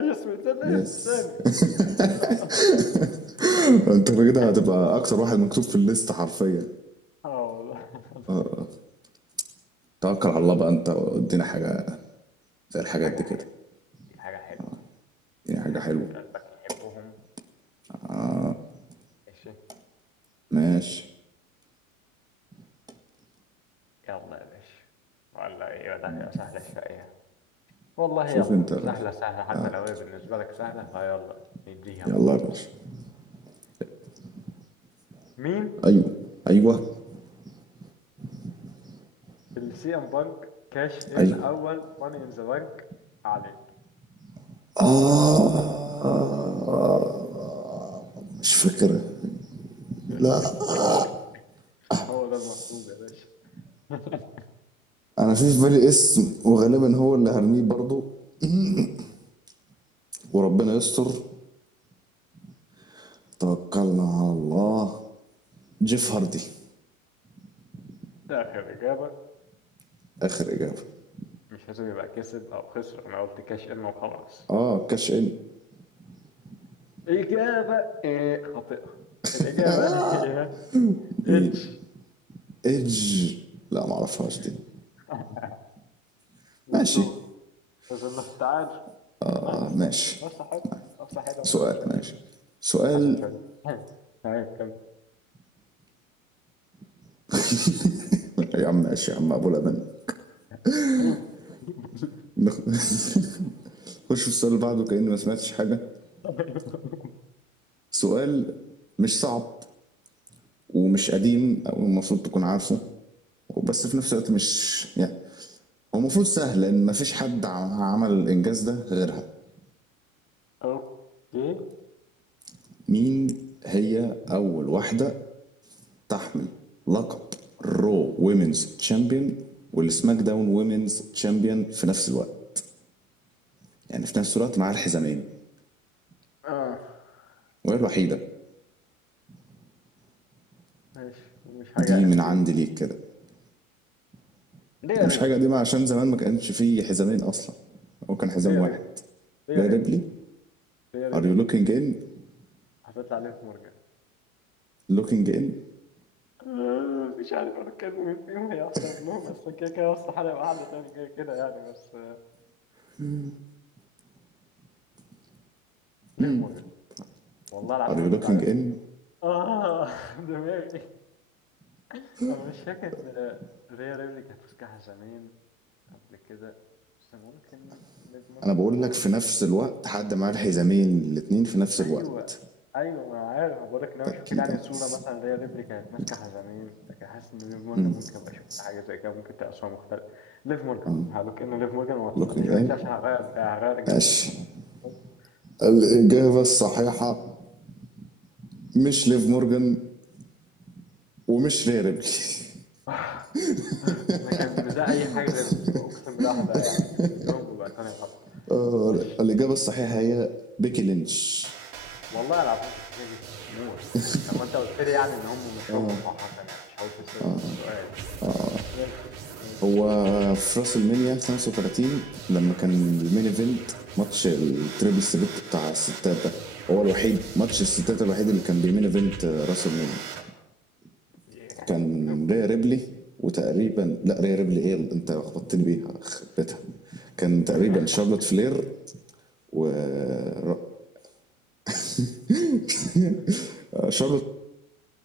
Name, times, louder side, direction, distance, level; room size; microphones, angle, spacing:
voice 1, 0.0-1.4 2.1-2.5 4.4-4.5 7.2-8.3 13.0-13.4 14.2-14.6 15.9-16.3 16.5-17.1 19.4-19.5 24.1-24.8 25.3-27.1 28.0-31.3 31.7-32.1 35.4-35.7 39.6-40.3 40.7-42.7 43.2-43.5 50.1-50.2 52.1-53.2 53.9-54.2 68.3-69.1 71.5-74.4 77.1-78.9 79.3-80.5 81.3-81.7 85.1-85.6 86.7-87.1 87.9-88.8 89.4-89.6 90.2-90.6 91.0-91.6 93.2-93.4 93.6-93.8 94.2-94.7 101.0-101.2 101.6-102.1 106.2-107.0 120.6-120.8 121.3-121.6 136.4-137.3 140.9-142.4 144.8-145.2 148.4-148.8 149.5-149.8 150.9-151.2 152.8-153.7 156.4-162.2 166.2-166.6 167.5-168.4 169.2-170.9 171.9-173.4 173.7-174.2 174.6-175.3 176.3-176.5 177.1-179.0 181.8-182.3 182.7-193.9 194.8-194.9 202.9-203.3 203.8-208.1 208.8-209.0 212.1-213.2 213.5-213.8 214.3-217.3 217.6-217.9 218.7-218.9 219.4-219.6 231.3-231.7 232.1-232.2 237.5-237.9, left 9 dB, 35° left, 2.2 m, -31 dB
voice 2, 1.4-6.7 8.3-8.7 10.0-12.0 12.7-13.4 14.6-14.7 15.4-16.1 18.0-18.5 20.5-21.0 26.1-26.2 28.3-28.9 29.5-29.7 32.0-33.0 35.8-36.1 36.4-37.2 38.2-39.0 41.1-41.3 44.8-51.2 51.9-52.1 55.2-58.0 58.4-59.1 60.2-61.2 62.9-65.0 65.8-66.5 70.2-70.8 74.5-75.3 79.2-80.3 80.7-81.5 82.6-83.4 83.7-84.6 86.7-87.1 88.0-88.1 89.2-90.2 91.4-92.1 92.6-93.2 97.3-99.9 100.6-101.2 102.4-105.8 107.9-108.5 109.0-109.5 110.7-112.8 113.5-115.5 115.9-119.2 122.9-123.4 123.6-125.2 126.1-126.5 126.9-127.2 127.6-129.4 129.7-132.3 133.9-135.3 137.6-138.2 141.8-142.9 145.0-147.5 148.1-148.7 149.5-150.0 151.1-152.0 154.9-155.6 158.7-158.9 163.0-163.3 166.2-166.5 167.6-168.7 172.2-172.4 178.4-182.4 184.3-184.6 184.9-185.0 186.0-186.2 187.7-188.1 188.5-188.7 190.9-191.1 192.2-192.7 193.9-194.6 195.6-197.3 198.6-199.8 201.3-202.5 203.3-204.5 204.9-207.4 207.9-208.0 208.5-211.5 213.9-214.4 215.7-216.0 217.2-217.6 218.2-218.6 219.6-223.6 224.0-226.3 226.7-230.0 231.7-232.9 233.2-236.6 236.9-238.7 239.5-240.6 241.7-244.2, right 2 dB, 10° right, 1.7 m, -23 dB
sound 1, 211.4-230.2, right 7 dB, 50° right, 5.7 m, -40 dB
18.5 x 18.0 x 9.8 m
figure-of-eight pair, 90°, 42 cm